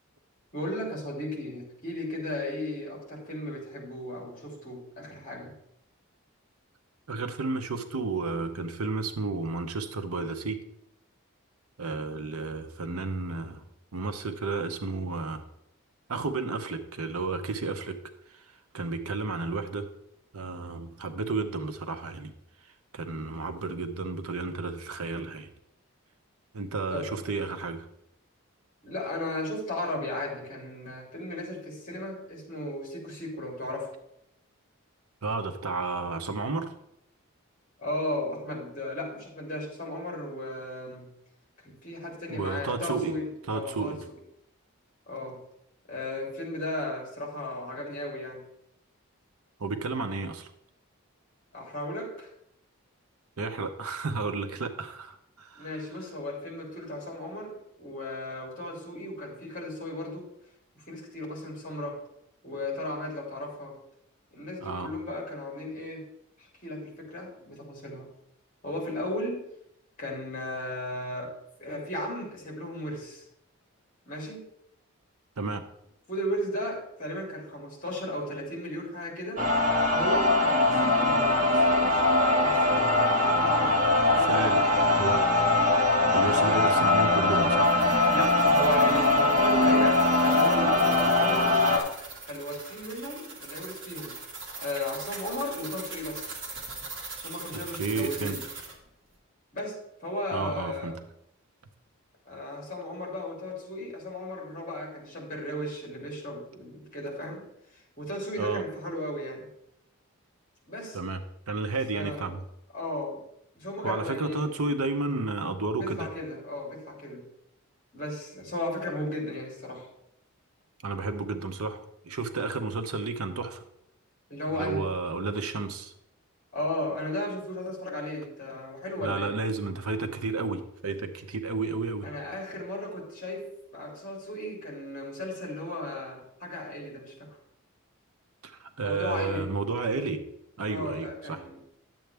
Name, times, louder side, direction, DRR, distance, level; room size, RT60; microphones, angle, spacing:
voice 1, 0.5-5.5 26.9-27.3 28.8-33.9 37.8-41.1 41.6-43.9 45.1-45.4 45.9-48.4 51.5-52.3 55.5-60.2 60.7-62.0 62.4-63.8 64.3-66.0 66.4-68.1 68.6-69.4 70.0-71.3 71.6-73.2 74.1-74.4 76.1-79.5 79.9-85.0 88.1-91.9 92.3-94.1 94.6-96.3 97.2-98.4 99.5-99.7 100.0-101.0 102.3-107.4 107.7-109.5 110.7-111.0 111.9-112.3 112.7-113.2 113.5-114.4 115.8-117.2 117.9-119.9 124.3-124.9 126.5-129.3 132.0-133.4 133.7-137.3 138.8-139.5 140.7-141.6, left 1 dB, 35° left, -1 dB, 3.0 m, -35 dB
voice 2, 7.1-10.6 11.8-13.6 13.9-15.4 16.1-18.0 18.3-18.4 18.7-19.9 20.3-22.3 22.9-25.5 26.5-27.8 35.2-36.7 42.3-43.1 43.5-44.0 49.6-50.5 53.4-55.7 64.6-64.9 75.4-75.6 84.2-84.6 84.9-85.2 85.9-87.7 97.5-98.4 100.3-101.0 108.4-108.6 110.9-111.2 111.5-112.4 113.8-116.1 120.8-123.6 124.6-125.9 129.0-132.1 138.4-140.2 140.6-141.4, right 3 dB, 80° right, 8 dB, 0.8 m, -32 dB
sound 1, 79.4-91.8, left 2 dB, 35° right, 1.7 m, -22 dB
sound 2, 87.4-98.8, right 3 dB, 55° right, 2.0 m, -42 dB
10.5 x 7.8 x 3.4 m, 0.79 s
head